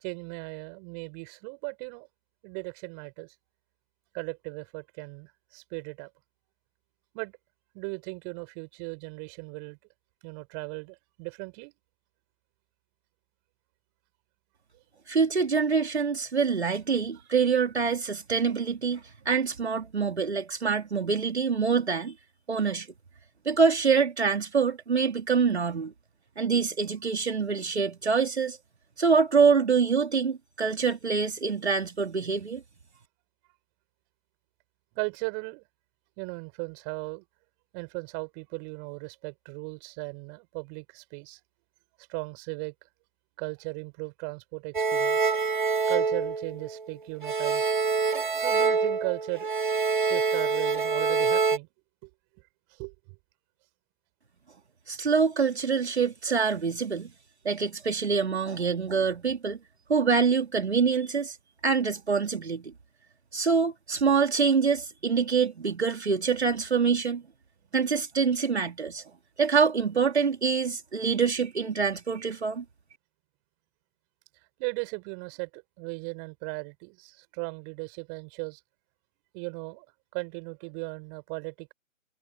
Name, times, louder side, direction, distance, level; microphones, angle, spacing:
voice 1, 0.0-2.1 2.4-3.3 4.1-6.1 7.1-7.3 7.7-9.8 10.2-11.7 35.0-35.6 36.2-37.2 37.7-41.4 42.1-42.7 43.4-45.2 45.9-47.6 48.4-49.5 50.0-51.7 52.0-52.1 52.7-53.2 74.6-78.6 79.3-79.9 80.1-81.7, right 40 dB or more, 15° right, 5.4 m, -37 dB
voice 2, 15.1-22.1 22.5-22.9 23.4-25.9 26.4-28.6 29.0-32.6 54.9-57.1 57.4-59.6 59.9-61.4 61.6-62.7 63.3-67.2 67.7-69.0 69.4-72.6, right 5 dB, 55° right, 3.1 m, -25 dB
sound 1, 44.7-46.9 47.2-51.6, right 5 dB, 40° right, 0.7 m, -26 dB
figure-of-eight pair, 150°, 41 cm